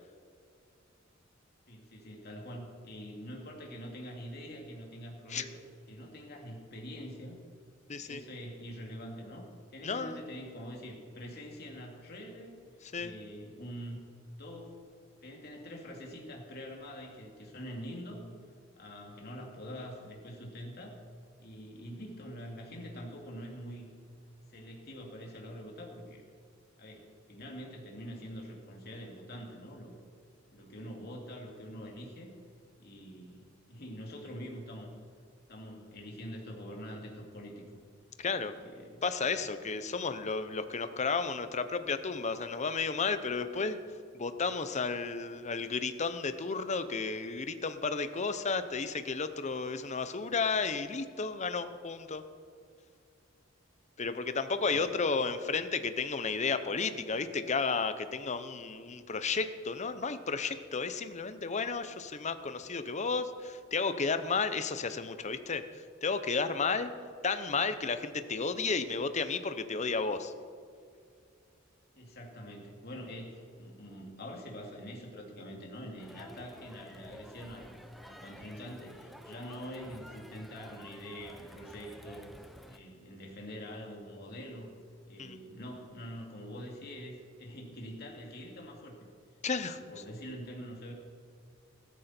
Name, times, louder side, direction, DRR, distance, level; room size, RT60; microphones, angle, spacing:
voice 1, 1.7-5.5 5.9-7.4 7.9-12.6 12.9-14.0 14.4-14.8 15.2-18.3 18.8-21.0 21.4-23.9 24.5-26.2 26.8-30.0 30.5-32.3 32.8-34.9 35.5-37.8 38.3-39.0 54.7-54.9 71.9-77.7 78.0-84.7 85.1-89.1 89.6-90.9, equal, 55° left, 0 dB, 2.6 m, -45 dB
voice 2, 7.9-8.2 9.8-10.2 12.9-13.1 38.2-38.5 39.0-43.8 44.1-52.2 54.0-66.9 67.2-70.3 85.2-85.4 89.4-89.8, left 4 dB, 35° left, 10 dB, 0.8 m, -33 dB
Crowd, 76.0-82.8, equal, ahead, 0.7 m, -51 dB
16.0 x 13.5 x 4.4 m, 2.3 s
head